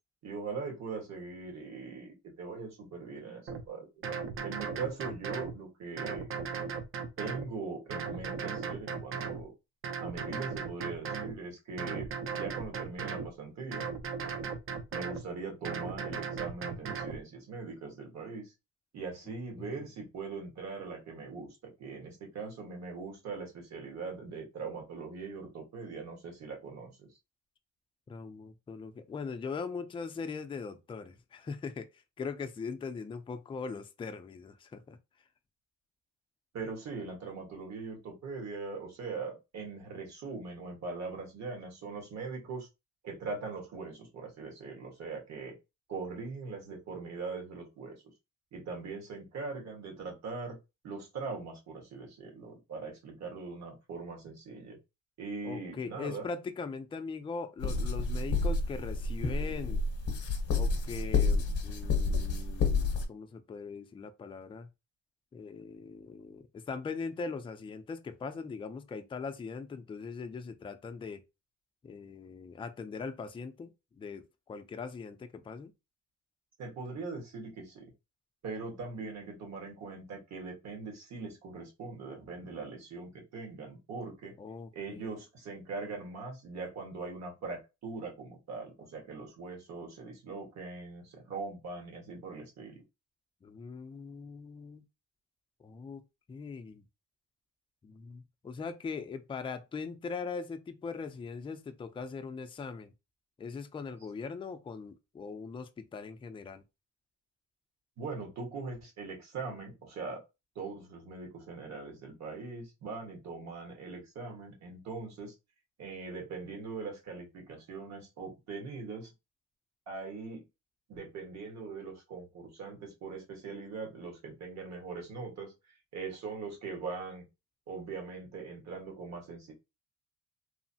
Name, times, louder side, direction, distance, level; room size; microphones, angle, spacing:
voice 1, 0.2-3.9 4.4-6.3 7.2-9.5 10.0-13.9 14.9-18.5 18.9-27.1 36.5-42.7 43.0-45.6 45.9-48.0 48.5-50.6 50.8-54.8 55.2-56.3 76.6-77.9 78.4-84.3 84.7-92.8 108.0-110.2 110.5-115.3 115.8-119.1 119.9-120.4 120.9-125.5 125.9-127.2 127.7-129.5, right 4 dB, 60° right, 1.4 m, -41 dB
sound 1, 3.5-3.6 4.0-5.6 6.0-7.5 7.9-9.4 9.8-11.4 11.8-13.3 13.7-15.2 15.6-17.2, right 6 dB, 45° right, 0.5 m, -37 dB
voice 2, 19.3-19.8 28.1-31.9 32.2-35.0 55.4-59.8 60.5-64.7 65.3-71.2 71.8-75.7 84.4-85.1 93.4-94.8 95.6-96.0 96.3-96.9 97.8-102.9 103.4-106.6, left 5 dB, 20° left, 0.4 m, -41 dB
sound 2, 57.6-63.1, left 4 dB, 50° left, 0.8 m, -29 dB
3.1 x 2.0 x 2.7 m
cardioid pair, 90°, 30 cm